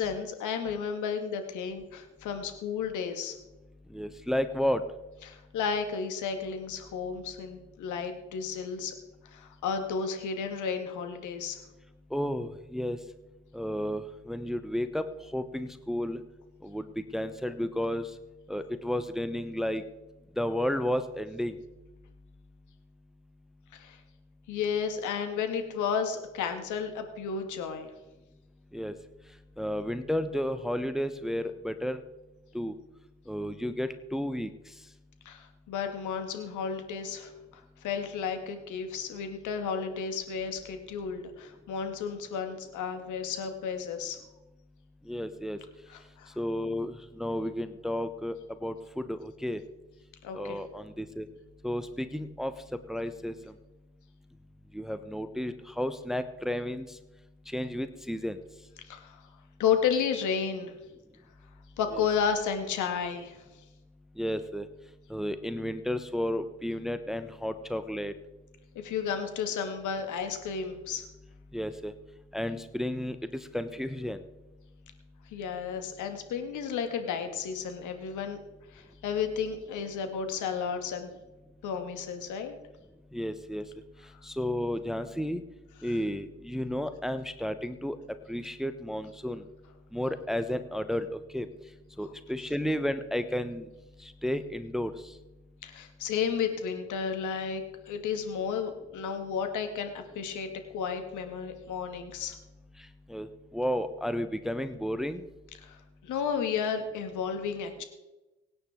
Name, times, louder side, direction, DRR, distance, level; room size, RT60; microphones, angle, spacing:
voice 1, 0.0-3.4 5.2-8.9 9.2-11.6 23.7-24.0 24.5-27.9 35.3-37.3 37.8-44.2 45.9-46.4 50.2-50.6 58.9-59.2 59.6-60.7 61.8-63.4 68.8-71.1 75.3-78.4 78.7-81.1 81.6-82.6 95.6-100.5 100.7-102.4 105.6-107.8, left 6 dB, 60° left, 6 dB, 2.2 m, -32 dB
voice 2, 3.9-4.8 12.1-13.0 13.5-16.2 16.6-16.8 17.1-18.1 18.5-19.8 20.4-21.6 28.7-28.9 29.6-32.0 32.5-32.7 33.3-34.5 45.1-45.6 46.4-49.6 50.3-51.3 51.6-52.5 52.9-53.3 54.7-57.0 57.5-58.4 61.9-62.1 64.2-64.7 65.1-68.1 71.5-71.9 72.3-74.2 83.1-83.6 84.2-85.4 85.8-88.0 88.3-89.4 89.9-91.5 92.0-93.7 94.0-95.1 103.1-105.2, equal, ahead, 10 dB, 1.1 m, -32 dB
24.0 x 9.3 x 3.7 m, 1.1 s
hypercardioid pair, 50°, 33 cm